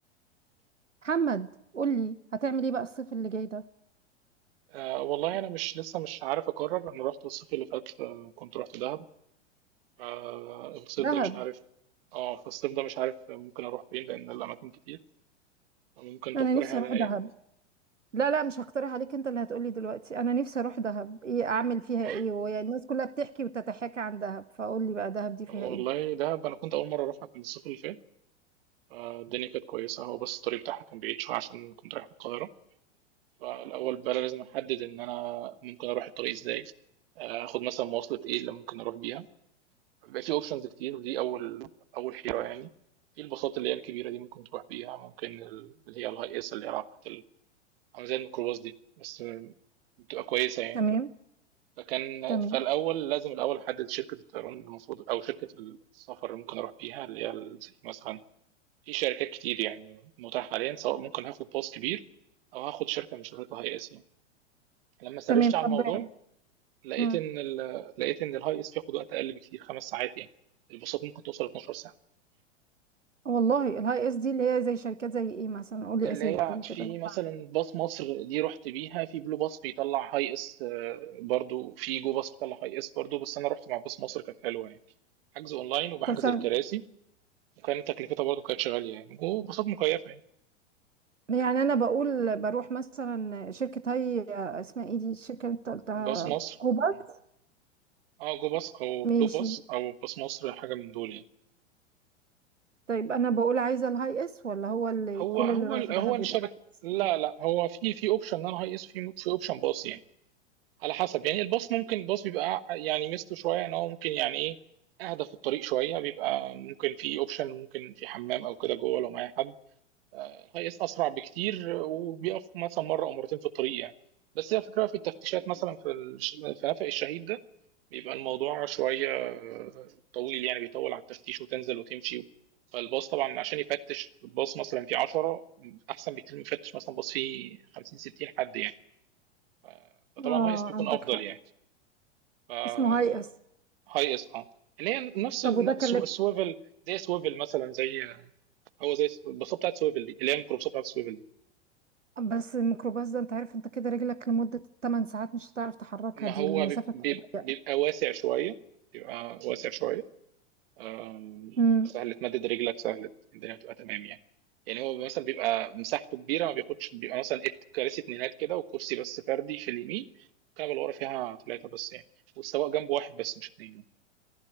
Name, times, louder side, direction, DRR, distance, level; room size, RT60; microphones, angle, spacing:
voice 1, 1.0-1.5 1.7-3.6 11.0-11.4 16.3-17.3 18.1-25.8 50.7-51.1 52.3-52.6 65.3-66.0 67.0-67.2 73.2-77.2 86.1-86.5 91.3-96.3 96.6-97.2 99.0-99.6 102.9-106.4 106.9-107.0 140.2-141.0 142.8-143.3 145.4-146.1 152.2-156.7 157.3-157.4 161.6-161.9, right 6 dB, 90° right, 16 dB, 0.9 m, -29 dB
voice 2, 4.7-9.0 10.0-11.5 12.1-15.0 16.0-17.1 22.0-22.2 25.5-28.0 28.9-32.5 33.4-36.7 37.2-39.3 40.0-42.7 43.2-47.2 47.9-49.5 50.1-50.8 51.8-58.2 58.9-62.0 62.5-64.0 65.0-66.1 66.8-70.3 70.7-71.9 76.0-84.8 85.3-86.8 87.6-90.2 95.9-96.6 98.2-101.2 105.2-106.5 106.8-110.0 110.8-114.6 115.0-119.5 120.1-123.9 124.3-127.4 127.9-132.2 132.7-138.7 139.6-139.8 140.2-141.4 142.5-143.2 143.9-144.4 144.8-146.6 146.9-148.2 148.8-151.2 156.2-158.5 158.9-160.0 160.8-161.6 161.9-164.2 164.7-170.1 170.6-172.0 172.4-173.8, right 15 dB, 50° right, 15 dB, 1.3 m, -33 dB
23.5 x 15.0 x 9.4 m, 0.80 s
figure-of-eight pair, 95°, 36 cm